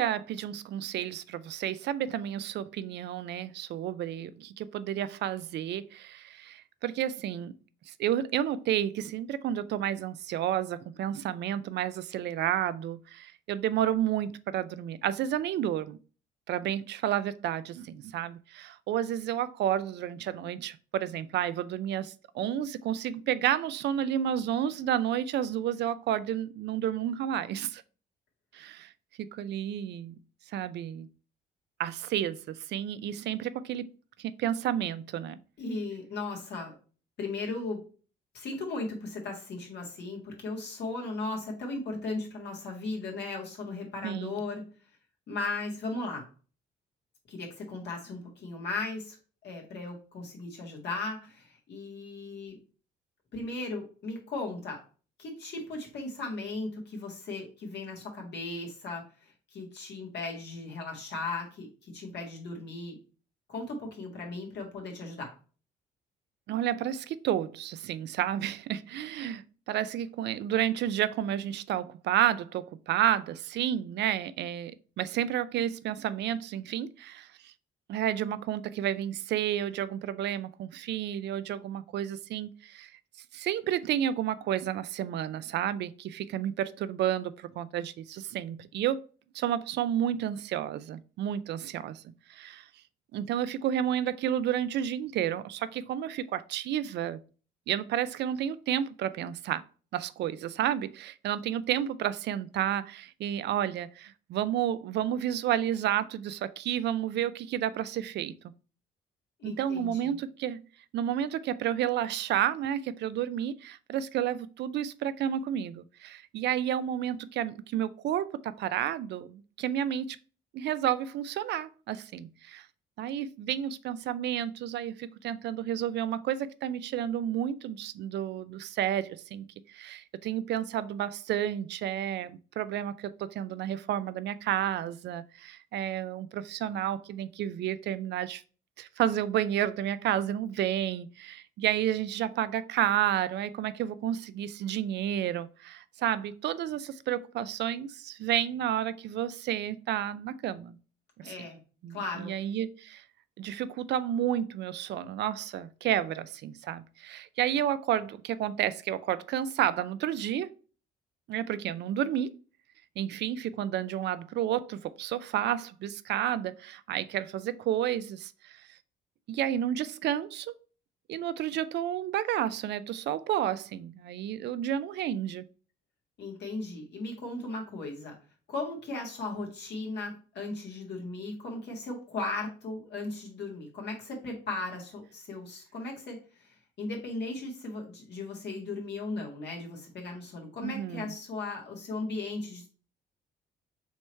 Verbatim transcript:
Queria pedir uns conselhos para você e saber também a sua opinião, né, sobre o que que eu poderia fazer, porque assim, eu eu notei que sempre quando eu tô mais ansiosa, com o pensamento mais acelerado, eu demoro muito para dormir. Às vezes eu nem durmo, para bem te falar a verdade, assim, sabe. Ou às vezes eu acordo durante a noite, por exemplo, ai, vou dormir às onze, consigo pegar no sono ali umas onze da noite, às duas eu acordo e não durmo nunca mais. Fico ali, sabe, acesa, assim, e sempre com aquele que pensamento, né. E, nossa, primeiro, sinto muito por você estar se sentindo assim, porque o sono, nossa, é tão importante para nossa vida, né, o sono Sim. reparador. Mas vamos lá, queria que você contasse um pouquinho mais, eh, pra eu conseguir te ajudar. E, primeiro, me conta, que tipo de pensamento que você que vem na sua cabeça, que te impede de relaxar, que que te impede de dormir? Conta um pouquinho pra mim, pra eu poder te ajudar. Olha, parece que todos, assim, sabe. Parece que com e durante o dia, como a gente tá ocupado, tô ocupada, assim, né, eh, mas sempre aqueles pensamentos, enfim, eh, de uma conta que vai vencer, ou de algum problema com o filho, ou de alguma coisa assim. S sempre tem alguma coisa na semana, sabe, que fica me perturbando por conta disso, sempre. E eu sou uma pessoa muito ansiosa, muito ansiosa. Então eu fico remoendo aquilo durante o dia inteiro. Só que como eu fico ativa, eu não parece que eu não tenho tempo para pensar nas coisas, sabe. Eu não tenho tempo para sentar e: "Olha, vamos vamos visualizar tudo isso aqui, vamos ver o que que dá para ser feito". Então no Entendi. momento que é no momento que é para eu relaxar, né, que é para eu dormir, parece que eu levo tudo isso para cama comigo. E aí é o momento que a que meu corpo tá parado, que a minha mente resolve funcionar, assim. Aí vem os pensamentos, aí eu fico tentando resolver uma coisa que tá me tirando muito do s do do sério, assim, que eu tenho pensado bastante, é problema que eu tô tendo na reforma da minha casa, é um profissional que tem que vir terminar de fazer o banheiro da minha casa e não vem, e aí a gente já paga caro, aí como é que eu vou conseguir esse dinheiro, sabe. Todas essas preocupações vêm na hora que você tá na cama, assim. É, E claro. aí dificulta muito o meu sono, nossa, quebra, assim, sabe. E aí eu acordo o que acontece que eu acordo cansada no outro dia, né, porque eu não dormi, enfim, fico andando de um lado para o outro, vou para o sofá, subo escada, aí quero fazer coisas, e aí não descanso, e no outro dia eu tô um bagaço, né, tô só o pó, assim, aí o dia não rende. Entendi. E me conta uma coisa, como que é a sua rotina antes de dormir? Como que é seu quarto antes de dormir? Como é que você prepara seu seus como é que você independente de se vo de de você ir dormir ou não, né, de você pegar no sono, como é que é a Uhum. sua o seu ambiente de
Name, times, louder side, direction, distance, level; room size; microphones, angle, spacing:
voice 1, 0.0-7.5 7.9-16.0 16.5-27.8 28.5-28.9 29.3-30.1 30.5-31.1 31.8-33.9 34.2-35.4 44.0-44.4 66.5-77.5 77.9-82.9 83.3-89.0 89.3-92.0 92.3-92.7 93.1-97.2 97.7-99.6 99.9-108.3 109.4-110.6 110.9-120.2 120.5-122.7 123.0-138.4 138.8-150.8 151.2-151.3 151.8-153.0 153.4-160.5 161.3-162.4 163.0-168.6 169.3-170.5 171.1-175.5 190.6-191.1, right 11 dB, 65° right, 0.4 m, -31 dB
voice 2, 35.6-36.8 37.2-37.8 38.3-44.6 45.3-46.2 47.3-49.2 49.4-52.6 53.3-54.8 55.2-63.0 63.5-65.3 109.4-110.2 151.2-151.6 151.9-152.3 176.2-178.1 178.5-192.7, left 3 dB, 65° left, 1.7 m, -37 dB
3.6 x 3.1 x 4.4 m
supercardioid pair, 65°, 19 cm